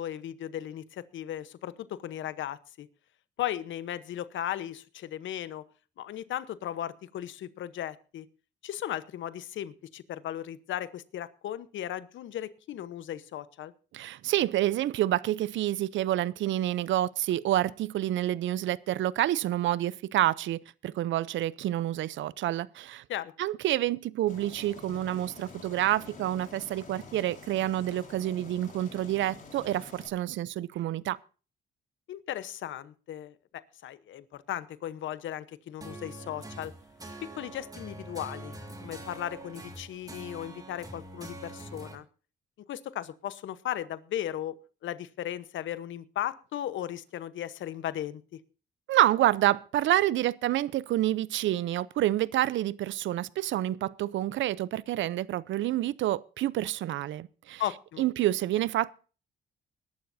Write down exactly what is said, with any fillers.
i video delle iniziative, soprattutto con i ragazzi. Poi nei mezzi locali succede meno, ma ogni tanto trovo articoli sui progetti. Ci sono altri modi semplici per valorizzare questi racconti e raggiungere chi non usa i social? Sì, per esempio bacheche fisiche, volantini nei negozi o articoli nelle newsletter locali sono modi efficaci per coinvolgere chi non usa i social. Chiaro? Anche eventi pubblici come una mostra fotografica o una festa di quartiere creano delle occasioni di incontro diretto e rafforzano il senso di comunità. Interessante. Beh, sai, è importante coinvolgere anche chi non usa i social. Piccoli gesti individuali, come parlare con i vicini o invitare qualcuno di persona. In questo caso possono fare davvero la differenza e avere un impatto o rischiano di essere invadenti? No, guarda, parlare direttamente con i vicini oppure invitarli di persona spesso ha un impatto concreto perché rende proprio l'invito più personale. Ottimo. In più, se viene fatto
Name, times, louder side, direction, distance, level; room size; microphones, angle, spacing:
voice 1, 0.0-2.9 3.4-5.6 6.0-8.3 8.6-13.7 23.1-23.3 32.1-36.7 37.3-38.5 38.8-42.0 42.7-44.6 44.8-48.2 57.6-58.0, left 11 dB, 75° left, 1.0 m, -36 dB
voice 2, 13.9-23.0 23.4-31.2 48.9-57.6 58.0-58.9, right 13 dB, 70° right, 0.6 m, -28 dB
Aircraft, 24.3-30.1, left 4 dB, 40° left, 4.3 m, -48 dB
sound 1, 35.8-42.0, right 1 dB, 20° right, 2.5 m, -44 dB
21.0 x 11.5 x 2.7 m
cardioid pair, 90°, 20 cm